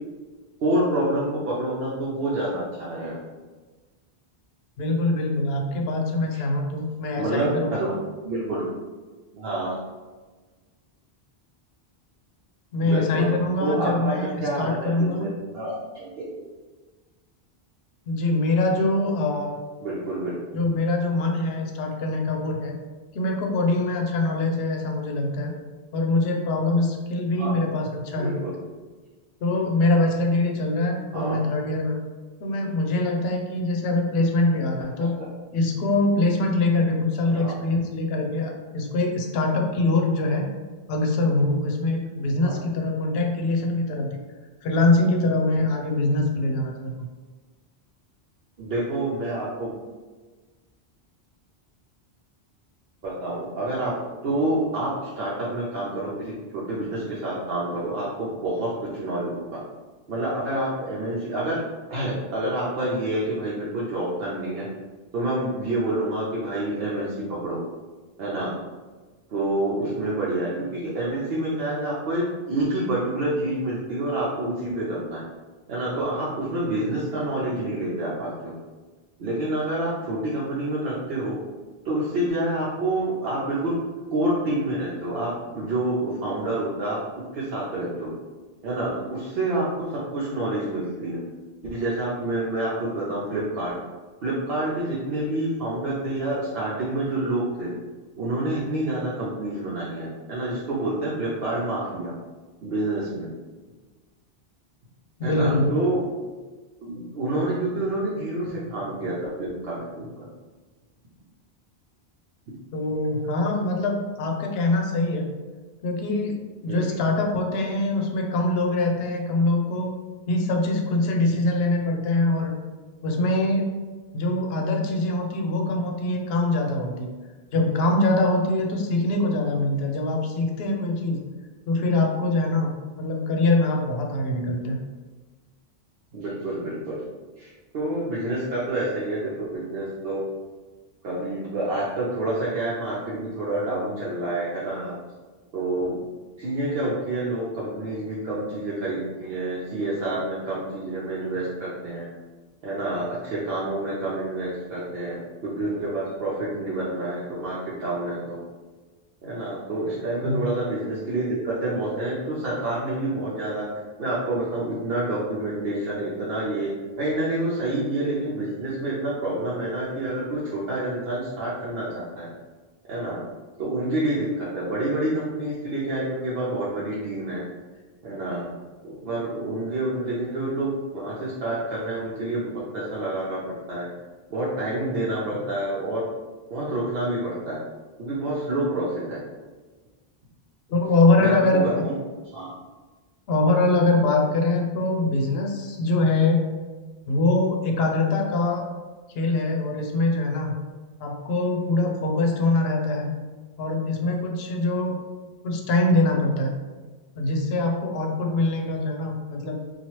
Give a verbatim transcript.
Core problem को पकड़ो ना तो वो ज़्यादा अच्छा रहेगा। बिल्कुल, बिल्कुल, आपकी बात से मैं सहमत हूँ, मैं ऐसा ही मतलब करूँगा। हाँ, बिल्कुल। हाँ, मैं ऐसा ही बिल्कुल। करूँगा तो जब आपका ये मैं क्या स्टार्ट रहता है फिर करूँगा। से हाँ, जी, मेरा जो अ, बिल्कुल, बिल्कुल। जो मेरा जो मन है स्टार्ट करने का वो है कि मेरे को कोडिंग में अच्छा नॉलेज है, ऐसा मुझे लगता है और मुझे प्रॉब्लम स्किल भी हाँ, मेरे पास अच्छा है। बिल्कुल। तो मेरा बैचलर डिग्री चल रहा है और हाँ, मैं थर्ड ईयर में हूँ। तो मैं मुझे लगता है कि जैसे अभी प्लेसमेंट भी आ रहा है, तो अच्छा। इसको प्लेसमेंट लेकर के कुछ साल का हाँ, एक्सपीरियंस लेकर के इसको एक स्टार्टअप की ओर जो है अग्रसर हूँ, इसमें एक बिजनेस हाँ, की तरफ, कंटेंट क्रिएशन की तरफ नहीं, फ्रीलांसिंग की तरफ मैं आगे बिजनेस को ले जाना चाहता हूँ। देखो मैं आपको बताऊं, अगर आप तो आप स्टार्टअप में काम करो, किसी छोटे बिजनेस के साथ काम करो, आपको बहुत कुछ नॉलेज होगा। मतलब अगर आप एमएनसी, अगर अगर आपका ये है कि भाई मेरे को जॉब करनी है, तो मैं ये बोलूंगा कि भाई एमएनसी पकड़ो, है ना। तो उसमें बढ़िया है, क्योंकि एमएनसी में क्या है कि आपको एक एक ही पर्टिकुलर चीज मिलती है और आपको उसी पे करना है है ना। तो आप उसमें बिजनेस का नॉलेज नहीं लेते आप एक्चुअली। लेकिन अगर आप छोटी कंपनी में करते हो, तो उससे क्या है, आपको आप बिल्कुल कोर टीम में रहते हो, आप जो फाउंडर होता है आप उसके साथ रहते हो, है ना। तो उससे आपको सब कुछ नॉलेज मिलती है। कि जैसे आप मैं, मैं आपको बताऊं, फ्लिपकार्ट फ्लिपकार्ट के जितने भी फाउंडर थे या स्टार्टिंग में जो लोग थे, उन्होंने इतनी ज्यादा कंपनीज बनाई है है ना, जिसको बोलते हैं फ्लिपकार्ट माफिया बिजनेस में, है ना। बिल्कुल, तो बिल्कुल। उन्होंने, क्योंकि उन्होंने जीरो से काम किया था फ्लिपकार्ट के ऊपर। तो हाँ, मतलब आपका कहना सही है, क्योंकि जो हम्म। स्टार्टअप होते हैं उसमें कम लोग रहते हैं, कम लोग को ही सब चीज़ खुद से डिसीजन लेने पड़ते हैं और उसमें जो अदर चीज़ें होती हैं वो कम होती है, काम ज़्यादा होती है। जब काम ज़्यादा होती है तो सीखने को ज़्यादा मिलता है, जब आप सीखते हैं कोई चीज़ तो फिर आपको जो है ना, मतलब करियर में आप बहुत आगे निकलते हैं। बिल्कुल, बिल्कुल। तो बिजनेस का तो ऐसा ही है, देखो बिजनेस तो कभी आजकल थोड़ा सा क्या है, मार्केट भी थोड़ा डाउन चल रहा है है ना। तो चीजें क्या होती है, लोग कंपनीज भी कम चीजें खरीदती हैं, सीएसआर में कम चीजें में इन्वेस्ट करते हैं, है ना। अच्छे कामों में कम इन्वेस्ट करते हैं, क्योंकि उनके पास प्रॉफिट नहीं बन रहा है, तो मार्केट डाउन है, तो है ना। तो इस टाइम पे थोड़ा सा बिजनेस के लिए दिक्कतें बहुत हैं, तो सरकार ने भी बहुत ज्यादा, मैं आपको बताऊं, इतना डॉक्यूमेंटेशन, इतना ये कहीं ना कहीं वो सही भी है, लेकिन बिजनेस में इतना प्रॉब्लम है ना कि अगर कोई छोटा इंसान स्टार्ट करना चाहता है है ना, तो उनके लिए दिक्कत है। बड़ी बड़ी कंपनीज के लिए क्या है कि उनके पास बहुत बड़ी टीम है है ना। पर उनके लेकिन जो लोग वहां से स्टार्ट कर रहे हैं, उनके लिए बहुत पैसा लगाना पड़ता है, बहुत टाइम देना पड़ता है, और बहुत रुकना भी पड़ता है, क्योंकि बहुत स्लो प्रोसेस है। तो मैं ओवरऑल अगर आपको बताऊं। हाँ, ओवरऑल अगर बात करें तो बिजनेस जो है वो एकाग्रता का खेल है और इसमें जो है ना आपको पूरा फोकस्ड होना रहता है और इसमें कुछ जो कुछ टाइम देना पड़ता है जिससे आपको आउटपुट मिलने का जो है ना, मतलब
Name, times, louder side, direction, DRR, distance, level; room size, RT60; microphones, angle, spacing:
voice 1, 0.6-3.2 6.3-6.4 7.2-7.9 8.2-8.6 9.3-9.8 12.8-13.3 13.6-14.1 14.4-15.3 15.5-16.2 19.8-20.4 27.4-27.6 28.2-28.5 31.1-31.4 37.3-37.6 42.4-42.6 48.6-49.7 53.0-53.9 54.2-59.6 60.1-61.6 61.9-64.7 65.1-67.6 68.2-68.5 69.3-75.2 75.7-78.5 79.2-81.4 81.8-83.8 84.1-87.0 87.3-88.1 88.6-91.2 91.7-93.8 94.2-97.7 98.2-102.1 102.6-103.3 105.2-106.0 106.8-110.3 116.7-116.9 136.1-137.0 137.4-140.2 141.0-145.0 145.5-146.0 146.4-152.1 152.6-158.4 159.2-163.7 164.0-166.7 167.0-172.3 172.9-173.2 173.6-177.4 178.0-178.5 178.8-183.9 184.3-186.0 186.5-187.6 188.0-189.2 191.2-192.0 192.3-192.5, right 1 dB, 70° right, -7 dB, 0.8 m, -28 dB
voice 2, 4.8-7.8 12.7-15.2 18.1-19.6 20.5-22.8 23.1-25.5 25.9-28.4 29.4-32.0 32.4-35.1 35.5-40.5 40.9-44.2 44.6-46.9 105.2-105.8 112.7-115.3 115.8-116.4 116.6-119.9 120.3-122.6 123.0-123.7 124.1-127.1 127.5-131.2 131.7-134.8 160.2-160.4 190.7-191.9 193.3-196.5 197.1-198.6 199.1-200.6 201.0-203.1 203.6-205.0 205.4-206.6 207.2-209.6, left 2 dB, 75° left, 2 dB, 0.8 m, -23 dB
2.9 x 2.3 x 3.0 m, 1.3 s
omnidirectional pair, 1.0 m